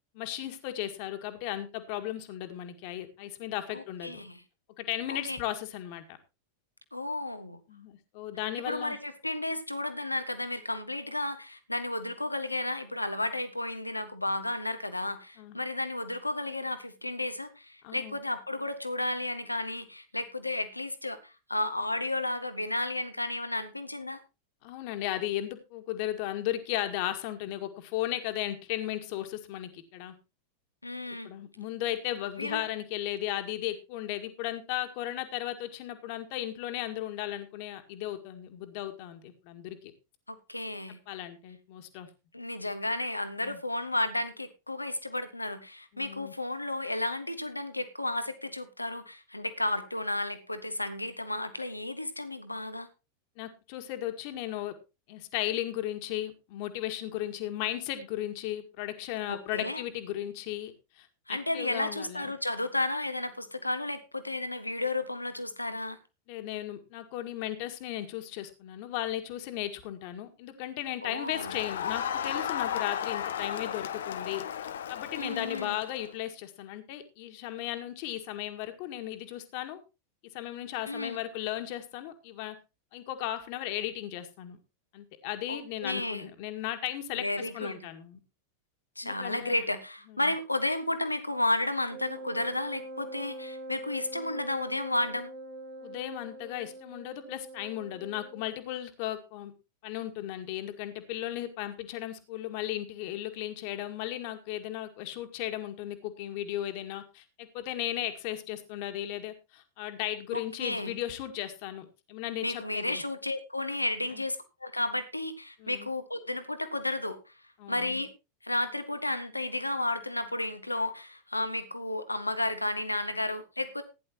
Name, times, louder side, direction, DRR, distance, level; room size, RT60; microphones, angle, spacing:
voice 1, 0.1-4.2 4.8-6.2 7.7-9.0 15.4-15.6 17.8-18.2 24.6-30.2 31.1-39.9 40.9-42.1 43.4-43.6 45.9-46.3 53.4-54.7 55.1-62.3 66.3-79.8 80.3-82.6 82.9-84.6 84.9-88.2 89.0-89.6 90.1-90.3 95.8-99.5 99.8-113.0 114.1-114.2 115.6-115.9 117.6-118.0, left 13 dB, 45° left, 7 dB, 2.0 m, -36 dB
voice 2, 3.7-4.4 5.1-5.4 6.9-7.6 8.7-24.2 30.8-31.3 32.4-32.6 40.3-41.0 42.3-52.9 59.3-59.8 61.3-66.0 71.0-71.5 75.2-75.8 80.9-81.2 85.5-86.3 87.1-87.8 89.0-95.3 110.3-111.0 112.4-117.2 117.7-118.1 118.4-123.8, left 2 dB, 85° left, 10 dB, 1.5 m, -33 dB
Crowd, 71.3-76.1, left 9 dB, 60° left, 0.9 m, -34 dB
Wind instrument woodwind instrument, 91.9-98.5, right 1 dB, 40° right, 3.0 m, -43 dB
16.0 x 10.5 x 3.0 m, 0.28 s
figure-of-eight pair, 90°, 0 cm